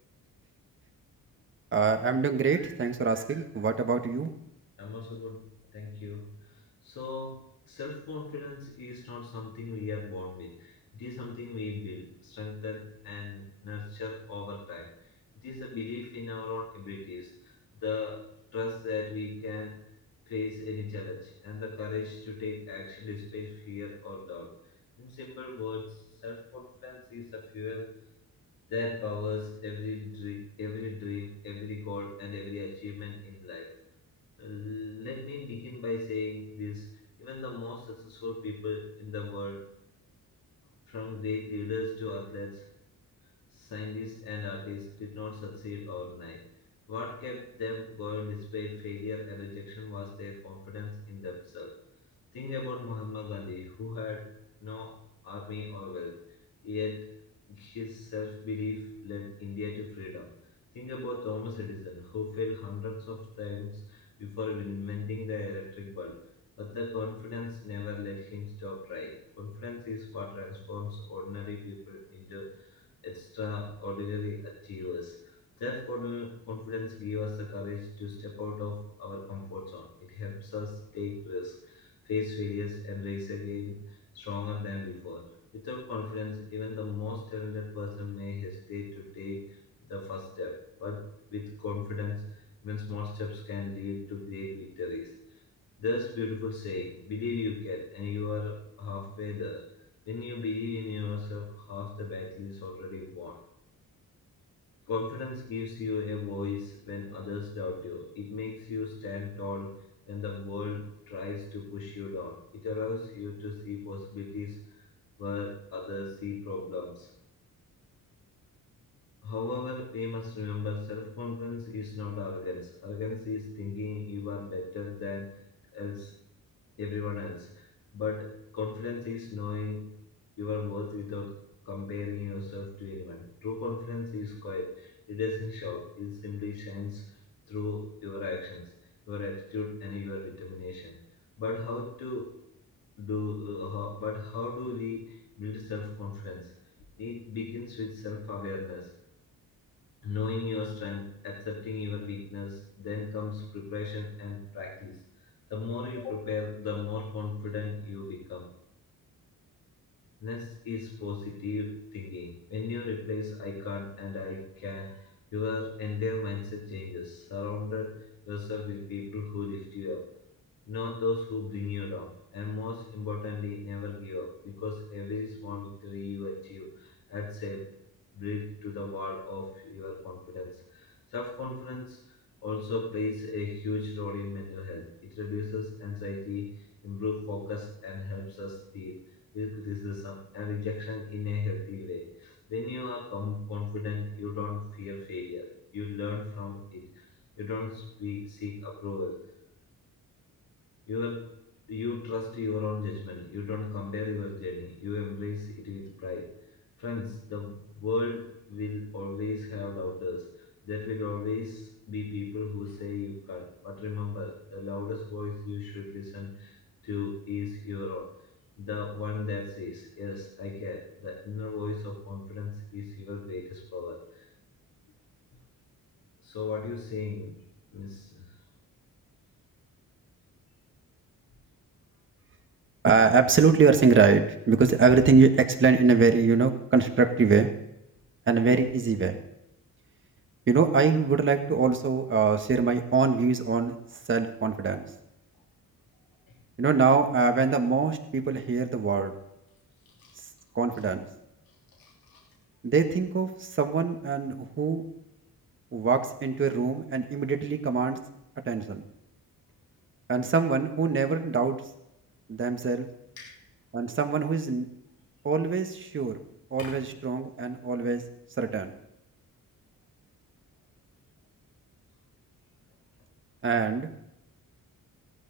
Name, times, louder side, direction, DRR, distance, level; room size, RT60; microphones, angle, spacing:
voice 1, 1.7-4.3 232.8-237.5 238.3-239.2 240.5-243.7 244.1-244.9 246.6-249.1 250.5-251.1 252.6-254.8 255.7-258.0 258.4-258.8 260.1-261.6 262.3-262.9 263.7-264.7 265.2-266.2 266.5-268.0 268.4-268.7 273.4-273.9, right 5 dB, 35° right, 8 dB, 1.5 m, -23 dB
voice 2, 4.8-6.4 6.8-14.9 15.4-18.2 18.5-19.9 20.3-24.5 25.0-27.9 28.7-33.7 34.4-36.9 37.2-39.7 40.9-42.6 43.5-46.4 46.9-51.7 52.3-54.3 54.6-56.2 56.6-57.1 57.5-60.3 60.7-66.2 66.6-75.2 75.6-85.3 85.5-95.1 95.8-99.6 100.1-103.4 104.9-114.9 115.2-117.1 119.2-125.4 125.7-126.1 126.8-127.7 127.9-130.0 130.4-131.4 131.6-137.2 137.5-138.7 139.1-141.0 141.4-142.3 143.0-146.5 147.0-148.9 150.0-155.0 155.5-158.5 160.2-170.1 170.6-177.7 178.1-182.2 182.4-189.0 189.3-197.1 197.4-199.2 200.9-201.3 201.7-206.3 206.8-216.6 216.8-218.1 218.6-224.3 226.2-227.5 227.7-228.3 250.0-250.1 250.7-250.8 251.8-252.2 263.2-263.4 266.6-266.8, left 4 dB, 80° left, -3 dB, 3.4 m, -36 dB
17.5 x 13.0 x 4.2 m, 0.81 s
wide cardioid pair, 170°, 35 cm